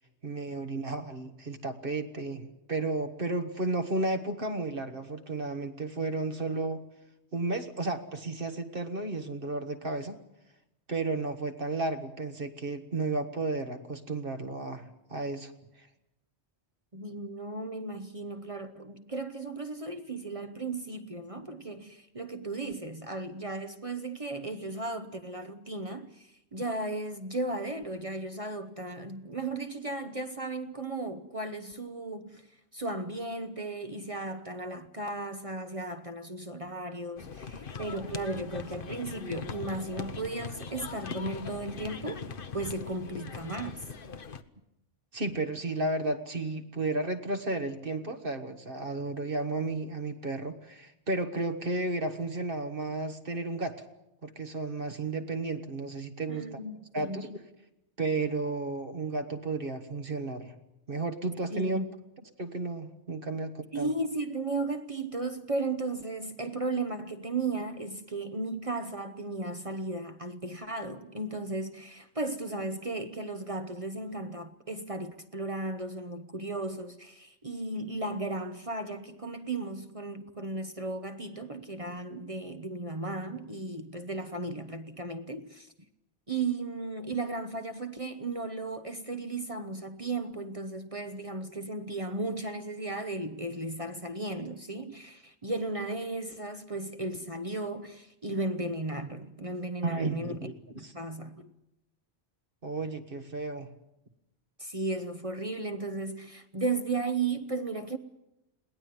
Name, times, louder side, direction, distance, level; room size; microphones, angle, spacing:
voice 1, 0.2-6.8 7.3-10.2 10.9-15.5 15.8-15.9 45.1-53.8 54.2-56.6 56.9-57.4 58.0-60.5 60.9-61.8 62.4-63.9 99.8-100.9 102.6-103.7, right 2 dB, 55° right, 1.7 m, -33 dB
voice 2, 16.9-43.9 56.3-57.3 61.5-61.9 63.7-85.7 86.3-100.5 100.9-101.5 104.6-108.0, right 2 dB, 35° right, 1.0 m, -35 dB
sound 1, 37.2-44.4, left 5 dB, 55° left, 1.2 m, -40 dB
21.5 x 18.0 x 9.5 m
omnidirectional pair, 1.1 m